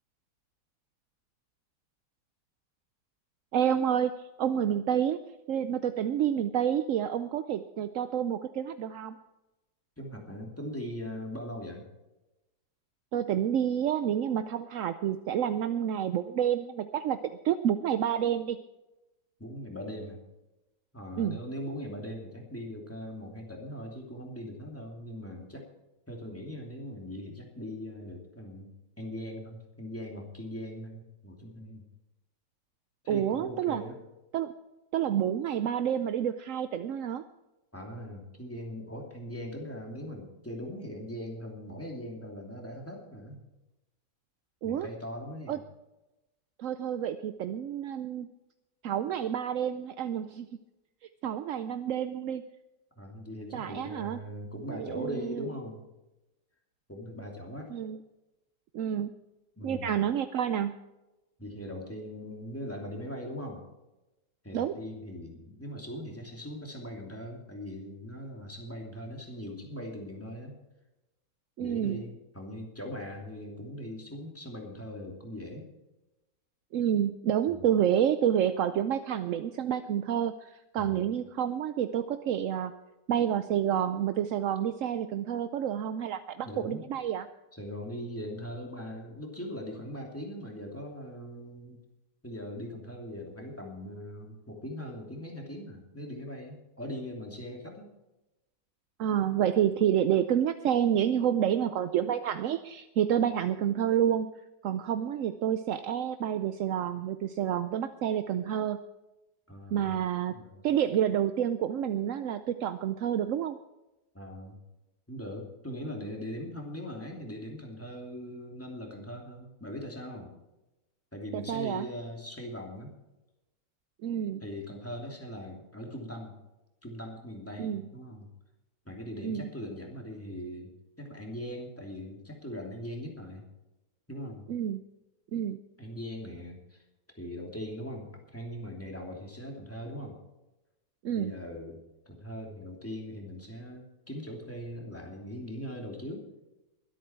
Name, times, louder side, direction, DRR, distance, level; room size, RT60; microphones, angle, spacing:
voice 1, 3.5-5.2 5.5-9.2 13.1-17.2 17.4-18.6 21.2-21.4 33.1-33.8 34.3-34.5 34.9-37.2 44.6-44.9 45.5-45.6 46.6-48.3 48.8-50.5 51.2-52.4 53.5-54.2 54.7-55.5 57.7-58.0 58.7-59.1 59.6-60.8 64.5-64.7 71.6-72.0 76.7-82.7 83.1-87.3 99.0-104.3 104.6-108.8 109.7-110.3 110.6-113.6 121.3-121.9 124.0-124.4 127.6-127.8 129.2-129.5 134.5-134.8 135.3-135.6 141.0-141.3, right 9 dB, 65° right, 10 dB, 0.8 m, -29 dB
voice 2, 10.0-11.9 19.4-20.2 20.9-25.6 26.1-28.7 29.0-31.8 33.0-34.0 37.7-43.4 44.6-45.6 53.0-55.8 56.9-57.7 59.6-60.0 61.4-63.6 64.4-70.5 71.6-75.7 77.5-77.7 80.8-81.0 86.4-86.9 87.5-91.8 92.2-97.9 109.5-109.9 110.3-110.6 114.1-114.6 115.1-120.3 121.1-122.9 124.4-126.4 126.8-128.3 128.8-130.7 131.0-133.4 134.1-134.5 135.8-136.8 137.2-140.2 141.1-146.2, equal, 10° left, 0 dB, 2.8 m, -40 dB
22.5 x 8.6 x 4.5 m, 0.99 s
omnidirectional pair, 1.8 m